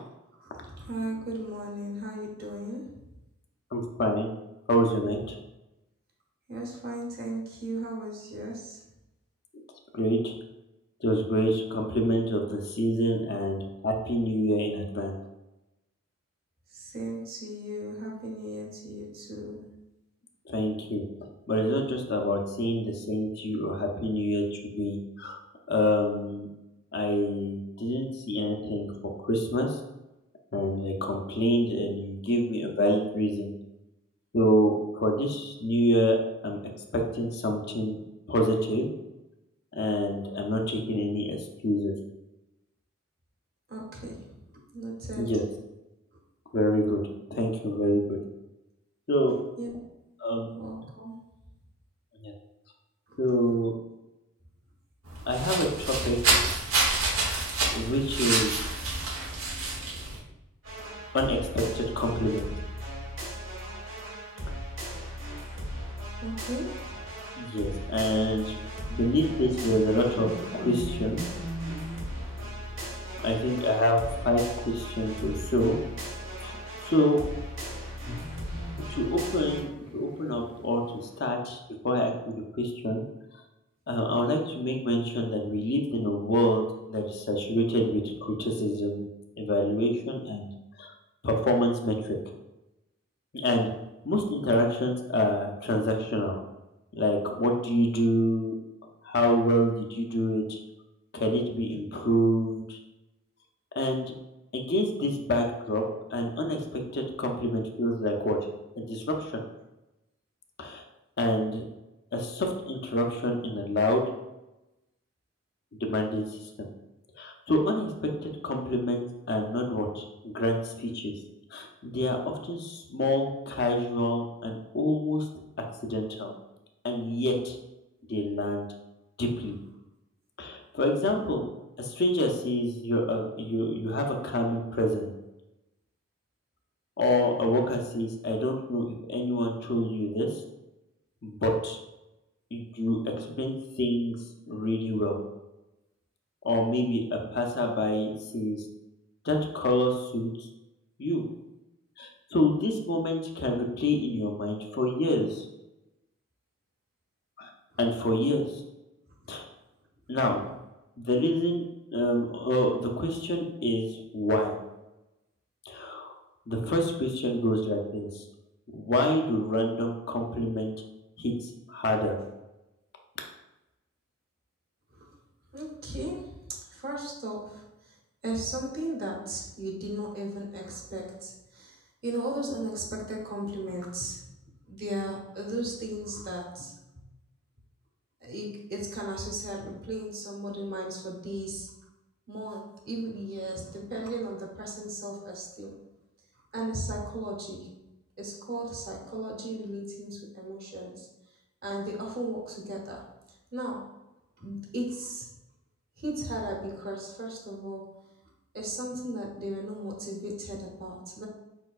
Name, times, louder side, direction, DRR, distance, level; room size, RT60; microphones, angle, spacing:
voice 1, 0.4-2.9 6.5-8.8 16.7-19.6 43.7-44.4 44.7-45.4 49.6-49.8 50.5-51.3 53.1-53.2 66.2-66.9 72.3-72.4 159.2-159.3 175.5-177.6 178.2-184.2 184.7-187.1 188.2-191.7 192.3-195.7 196.5-197.7 198.2-201.1 201.6-203.1 203.5-203.9 204.4-205.3 206.0-207.9 208.5-211.3, right 1 dB, 45° right, -1 dB, 0.9 m, -36 dB
voice 2, 3.7-4.3 4.7-5.4 9.9-10.3 11.0-15.2 20.5-21.0 21.5-25.4 25.7-26.5 26.9-28.9 29.2-29.8 30.5-33.5 34.3-36.2 36.4-36.6 36.9-38.0 38.3-38.9 39.7-41.9 45.2-45.4 46.5-47.0 47.3-48.2 49.1-49.4 50.2-50.5 52.2-52.3 53.2-53.7 55.3-56.2 57.7-58.5 61.1-62.5 67.4-68.6 68.9-70.3 70.5-71.2 73.2-75.8 76.4-76.5 76.8-77.2 78.9-80.8 81.2-81.6 81.8-83.0 83.9-86.6 86.9-89.1 89.4-90.5 90.8-90.9 91.2-92.2 93.4-93.7 94.0-96.4 96.9-98.5 99.0-100.6 101.1-102.8 103.8-104.1 104.5-105.8 106.1-108.4 108.8-109.4 110.6-110.8 111.2-111.6 112.1-114.0 115.8-116.7 117.2-121.1 121.5-125.3 125.6-126.3 126.8-127.6 128.1-128.7 129.2-129.6 130.4-131.4 131.8-135.1 137.0-140.3 141.2-141.8 142.5-144.2 144.5-145.2 146.4-148.6 149.2-150.5 151.0-151.2 152.0-155.5 157.4-157.5 157.8-158.6 159.3-159.4 160.1-160.4 161.0-161.6 161.9-164.6 165.6-166.1 166.5-168.2 168.7-170.7 171.2-172.2, equal, 50° left, 3 dB, 0.5 m, -27 dB
sound 1, 55.0-60.2, right 3 dB, 90° right, 1.1 m, -28 dB
sound 2, 60.6-79.6, equal, 65° right, 1.5 m, -38 dB
sound 3, 67.8-81.3, equal, 25° right, 0.7 m, -43 dB
4.4 x 4.3 x 2.4 m, 0.92 s
head